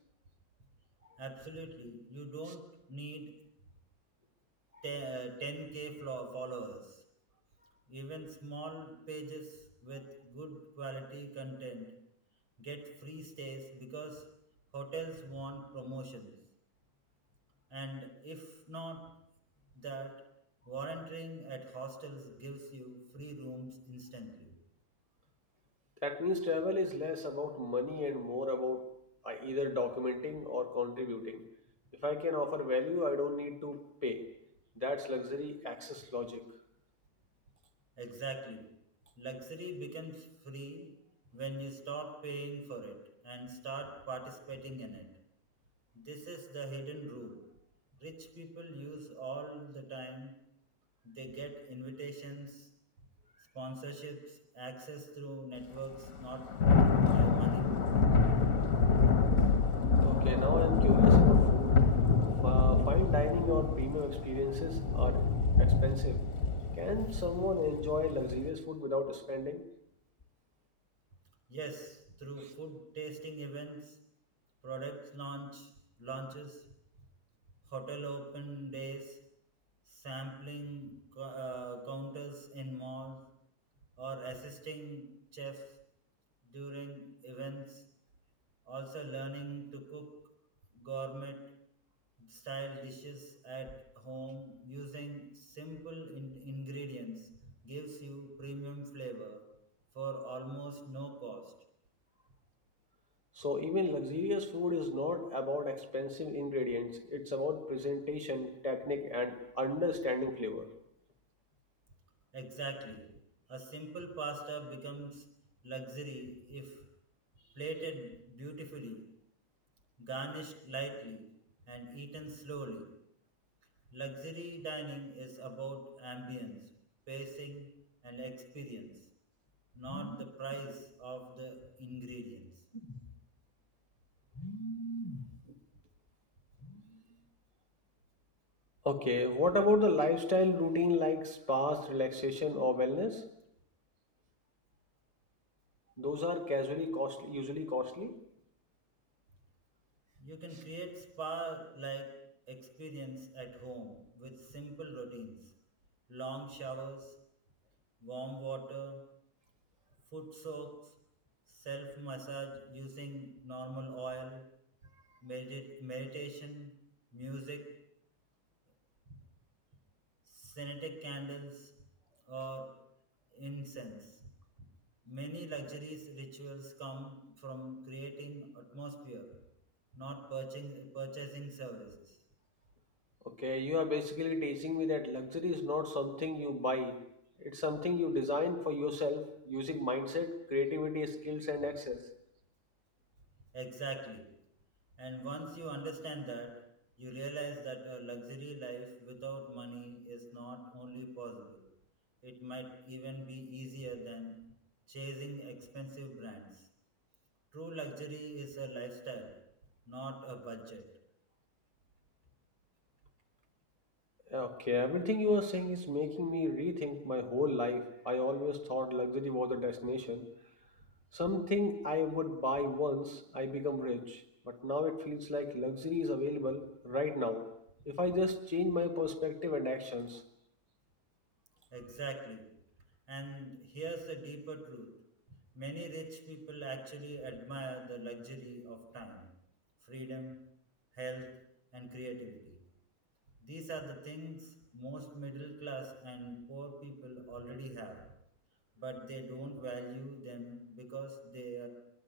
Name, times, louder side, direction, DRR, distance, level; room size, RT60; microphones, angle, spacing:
voice 1, 1.2-3.3 4.8-7.0 7.9-11.9 12.6-14.2 14.7-16.3 17.7-19.0 19.7-20.1 20.6-24.5 38.0-38.6 39.2-40.9 41.3-43.0 43.2-45.1 45.9-47.4 48.0-50.3 51.0-52.7 53.5-56.4 57.0-57.7 67.1-67.4 71.5-74.0 74.6-75.7 76.0-76.6 77.7-79.2 79.9-83.2 84.0-85.8 86.4-87.8 88.7-90.1 90.7-91.4 92.2-97.3 97.6-99.4 99.9-101.5 112.3-113.1 113.5-115.3 115.6-116.8 117.4-119.0 120.0-121.2 121.7-122.9 123.9-126.7 127.1-127.7 128.0-129.1 129.7-132.5 150.2-152.1 152.5-155.5 156.1-157.1 158.0-159.0 160.1-160.9 161.5-164.4 165.2-166.7 167.1-167.7 170.3-171.7 172.2-172.7 173.3-174.3 175.0-179.3 179.9-182.2 193.5-194.3 195.0-196.5 197.0-201.6 202.2-204.4 204.9-206.6 207.5-209.3 209.9-210.8 231.7-232.5 233.1-234.9 235.5-239.3 239.8-240.4 240.9-241.3 241.7-242.6 243.4-248.0 248.8-251.7, right 2 dB, 50° right, 5 dB, 6.2 m, -43 dB
voice 2, 26.0-28.8 29.2-31.4 32.0-34.2 34.7-36.4 60.0-61.8 62.4-65.2 65.6-66.2 66.8-69.6 103.3-110.7 129.9-130.1 132.9-133.0 134.3-135.2 136.6-137.0 138.8-143.2 146.0-148.2 150.5-150.6 183.2-187.0 187.4-192.1 214.3-220.2 221.1-227.5 227.8-230.2, left 2 dB, 30° left, 4 dB, 0.6 m, -33 dB
Thunder / Rain, 56.1-68.5, left 5 dB, 45° left, 1.1 m, -26 dB
24.0 x 21.5 x 9.6 m, 0.76 s
omnidirectional pair, 3.7 m